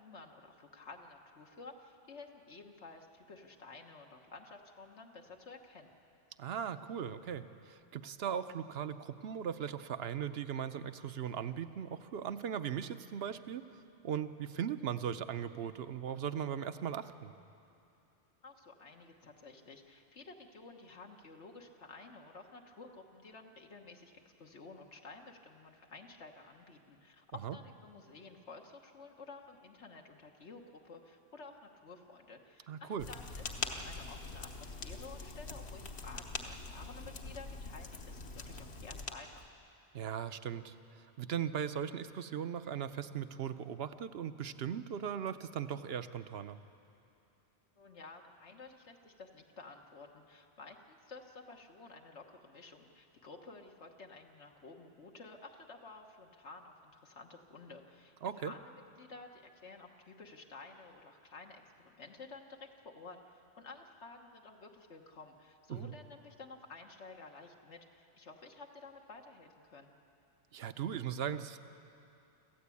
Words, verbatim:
U-Bahn- oder auch lokale Naturführer, die helfen ebenfalls, typische Steine und auch Landschaftsformen dann besser zu erkennen. Ah, cool, okay. Gibt es da auch lokale Gruppen oder vielleicht auch Vereine, die gemeinsam Exkursionen anbieten, auch für Anfänger wie mich jetzt zum Beispiel? Und wie findet man solche Angebote und worauf sollte man beim ersten Mal achten? Auch so einige tatsächlich. Viele Regionen, die haben geologische Vereine oder auch Naturgruppen, die dann regelmäßig Exkursionen und Steinbestimmungen für Einsteiger anbieten. Oft dann Aha. über Museen, Volkshochschulen oder auch im Internet unter Geogruppe oder auch Naturfreunde. Ah, cool. Achte am besten auf eine offene Atmosphäre und stelle auch ruhig Fragen. Erfahrene Mitglieder, die teilen ihr Wissen wirklich auch gerne weiter. Ja, stimmt. Wird denn bei solchen Exkursionen nach einer festen Methode beobachtet und bestimmt oder läuft es dann doch eher spontaner? Nun ja, eindeutig lässt sich das nicht beantworten. Meistens ist es aber schon eine lockere Mischung. Die Gruppe, die folgt dann einer groben Route, achtet aber auch spontan auf interessante Funde. Okay. Erfahrene Mitglieder, die erklären auch typische Steine oder auch kleine Experimente dann direkt vor Ort. Und alle Fragen sind auch wirklich willkommen. So Mhm. lernen nämlich dann auch Einsteiger leicht mit. Ich hoffe, ich habe dir damit weiterhelfen können. Ja, du, ich muss sagen, das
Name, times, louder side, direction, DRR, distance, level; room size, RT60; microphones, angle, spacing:
voice 1, 0.0-5.9 18.4-39.4 47.8-58.7 59.0-63.2 63.6-69.9, left 3 dB, 85° left, 2 dB, 1.6 m, -52 dB
voice 2, 6.4-13.8 14.0-17.3 27.4-27.6 32.7-33.1 39.9-46.6 58.2-58.5 65.7-65.9 70.5-71.6, right 8 dB, 65° right, 11 dB, 1.0 m, -38 dB
sound 1, 33.0-39.5, left 3 dB, 70° left, 1.5 m, -43 dB
25.5 x 15.0 x 8.5 m, 2.7 s
omnidirectional pair, 1.1 m